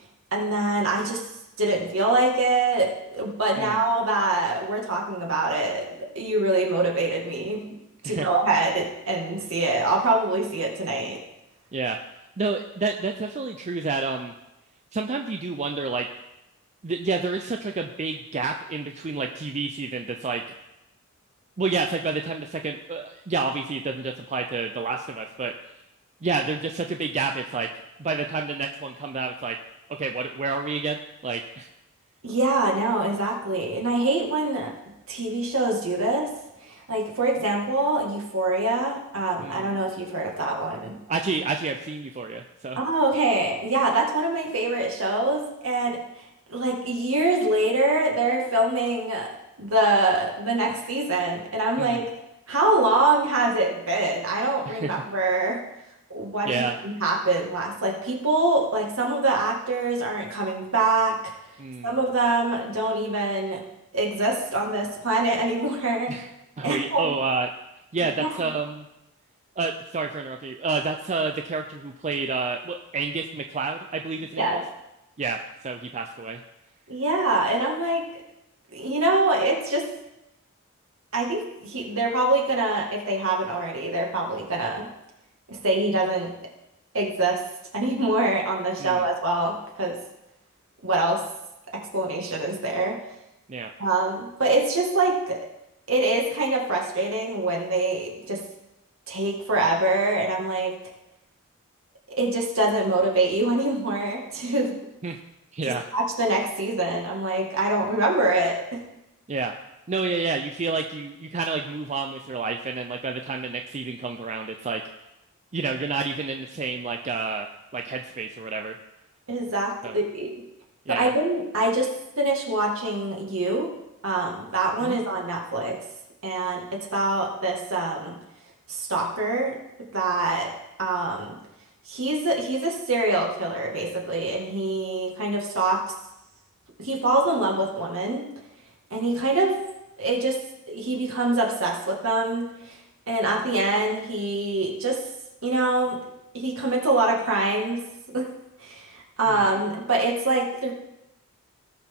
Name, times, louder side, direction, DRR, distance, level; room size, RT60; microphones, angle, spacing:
voice 1, 0.3-1.2 1.6-7.6 8.0-11.2 32.2-34.7 35.1-36.3 36.6-41.0 42.8-46.0 46.5-49.3 49.6-52.0 52.5-55.6 56.1-61.2 61.8-63.6 63.9-66.2 66.6-67.2 68.2-68.4 74.4-74.6 76.9-78.0 78.7-79.9 81.1-84.9 85.5-86.3 86.9-87.4 87.7-90.0 90.8-91.2 91.7-93.0 93.8-95.4 95.9-98.4 99.1-100.7 102.1-104.8 105.6-108.8 119.3-120.4 120.9-123.7 124.0-125.8 126.2-128.1 128.7-130.5 130.8-131.4 131.9-135.8 136.8-138.3 138.9-139.6 140.0-140.4 140.7-142.8 143.1-145.0 145.4-146.0 146.3-147.8 148.1-148.3 148.6-150.7, right 2 dB, 70° right, -1 dB, 2.1 m, -24 dB
voice 2, 12.4-14.3 14.9-16.1 16.8-20.4 21.6-25.5 26.2-27.7 28.0-29.6 30.0-31.7 39.4-39.8 41.1-42.8 51.8-52.1 54.7-54.9 56.5-56.8 61.6-62.0 66.1-66.3 66.6-67.5 67.9-68.9 69.6-74.6 75.2-75.4 75.6-76.4 88.8-89.1 93.5-93.7 105.0-105.2 105.5-105.9 109.3-109.6 109.9-114.8 115.5-117.5 117.7-118.7 119.8-119.9 120.9-121.1 124.8-125.0 149.3-149.4, right 4 dB, 30° right, 4 dB, 0.5 m, -29 dB
17.5 x 6.0 x 3.7 m, 0.89 s
head